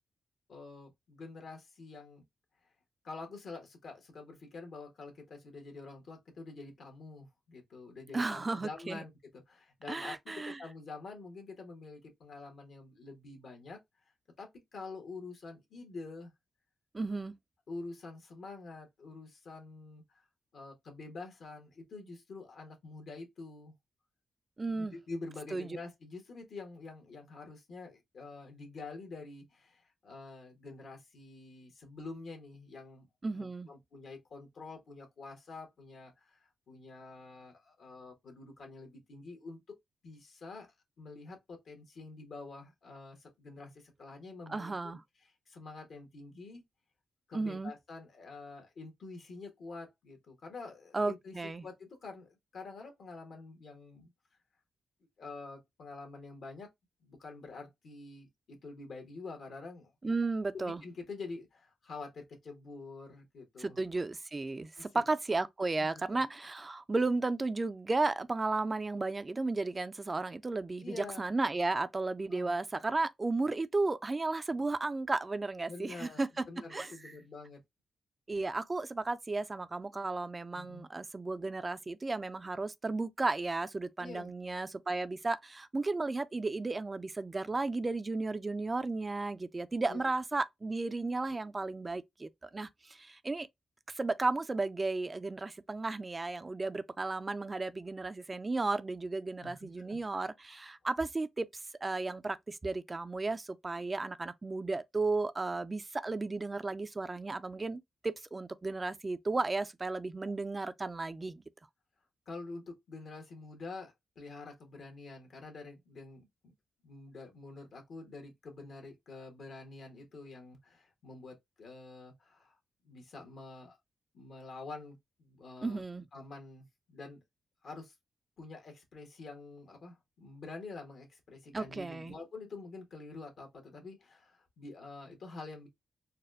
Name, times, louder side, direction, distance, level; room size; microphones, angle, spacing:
voice 1, 0.5-2.2 3.0-13.8 14.4-16.3 17.7-20.2 20.5-23.7 24.7-33.1 33.3-39.7 40.0-45.0 45.2-46.6 47.3-54.1 55.2-56.7 57.0-60.1 60.5-63.8 64.8-65.0 66.1-66.2 70.8-71.3 72.3-72.5 75.7-76.2 76.5-77.6 80.5-80.9 84.0-84.3 89.9-90.1 99.4-100.2 110.2-110.3 112.3-116.5 116.8-122.6 122.8-123.8 124.1-125.8 126.1-127.2 127.6-127.9 128.4-135.7, left 3 dB, 70° left, 1.4 m, -47 dB
voice 2, 8.1-9.0 9.9-10.6 16.9-17.3 24.6-24.9 25.5-25.7 33.2-33.7 44.5-45.0 47.3-47.7 50.9-51.6 60.0-60.8 63.6-76.4 76.7-76.9 78.3-93.5 93.9-101.5 101.8-111.4 125.6-126.0 131.5-132.1, right 3 dB, 30° right, 0.3 m, -34 dB
4.1 x 2.3 x 2.5 m
cardioid pair, 75°, 0 cm